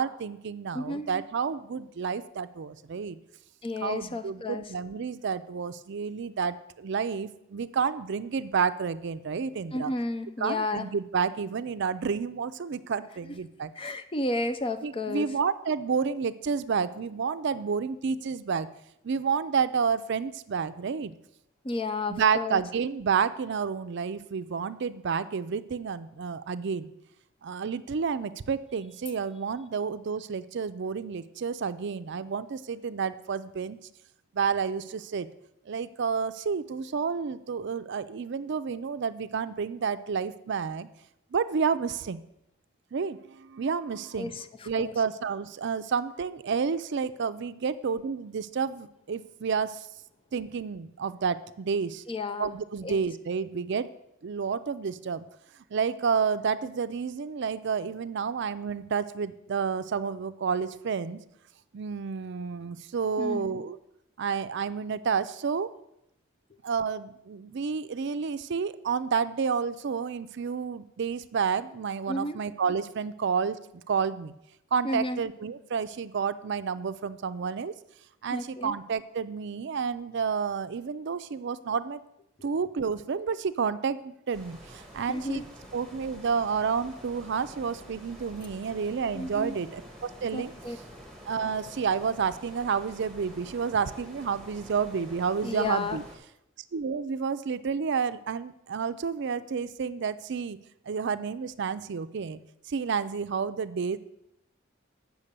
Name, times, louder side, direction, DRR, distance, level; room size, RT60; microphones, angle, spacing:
voice 1, 0.0-3.2 3.8-9.9 10.4-13.7 14.8-18.7 19.0-21.1 22.1-26.9 27.4-33.8 34.3-35.3 35.7-40.9 41.3-42.2 42.9-44.3 44.7-49.9 50.3-52.0 52.4-53.9 54.2-55.2 55.7-61.2 61.7-63.8 64.2-65.7 66.6-73.6 73.9-74.3 74.7-77.7 78.2-82.0 82.4-85.4 85.7-90.5 91.3-96.0 96.7-100.6 100.9-102.4 102.7-104.0, right 6 dB, 60° right, 13 dB, 0.5 m, -30 dB
voice 2, 0.7-1.1 3.6-4.6 9.7-10.9 13.8-15.3 21.6-22.6 44.1-44.9 52.1-52.5 52.8-53.0 63.2-63.6 72.1-72.4 74.8-75.2 78.3-78.8 85.1-85.4 89.1-89.6 90.3-90.8 95.4-96.0, left 2 dB, 25° left, 10 dB, 0.5 m, -32 dB
sound 1, 84.3-96.2, equal, 5° left, 1.9 m, -48 dB
8.6 x 6.2 x 6.7 m, 0.80 s
head